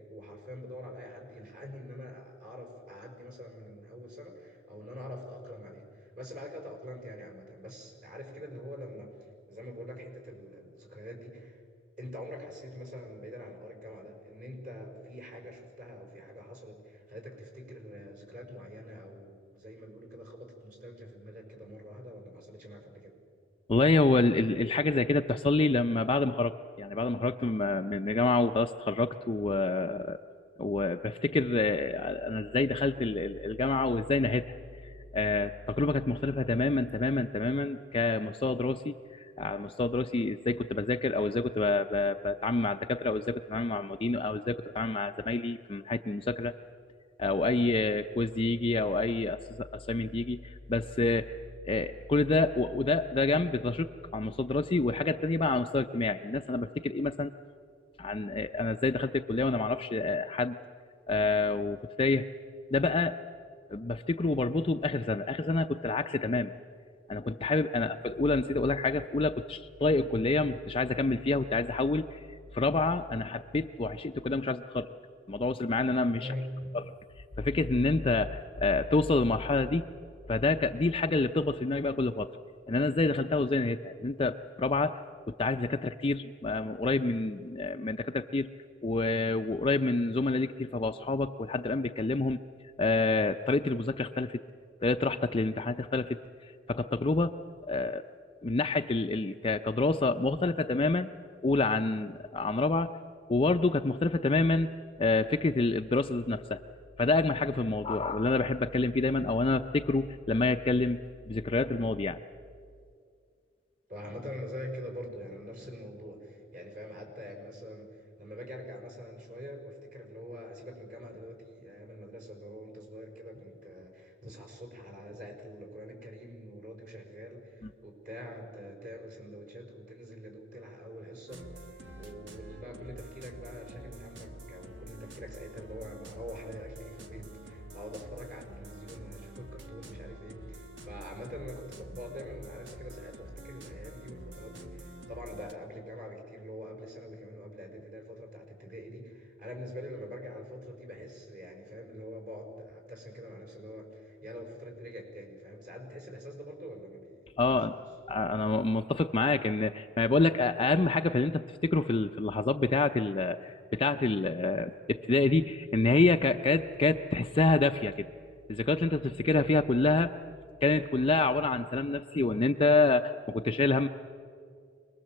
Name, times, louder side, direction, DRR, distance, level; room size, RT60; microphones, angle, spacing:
voice 1, 0.0-9.1 9.5-11.6 12.0-23.1 67.7-67.9 76.2-76.7 113.9-157.8, equal, 50° right, 2 dB, 5.4 m, -45 dB
voice 2, 23.7-26.5 26.8-30.2 30.6-34.6 35.1-46.6 47.2-51.4 51.6-57.3 58.0-60.6 61.1-62.3 62.7-63.2 63.7-66.5 67.1-72.2 72.5-74.9 75.3-76.3 76.7-76.8 77.4-79.8 80.3-82.4 82.7-85.0 85.4-88.5 88.8-92.4 92.8-94.4 94.8-96.2 96.7-97.4 97.7-98.0 98.4-101.1 101.4-102.9 103.3-104.7 105.0-106.6 107.0-112.2 157.4-157.8 158.1-168.1 168.5-170.1 170.6-173.9, left 3 dB, 30° left, 6 dB, 0.5 m, -28 dB
sound 1, 131.3-145.5, right 1 dB, 75° right, 1.5 m, -47 dB
25.5 x 20.0 x 7.6 m, 2.3 s
head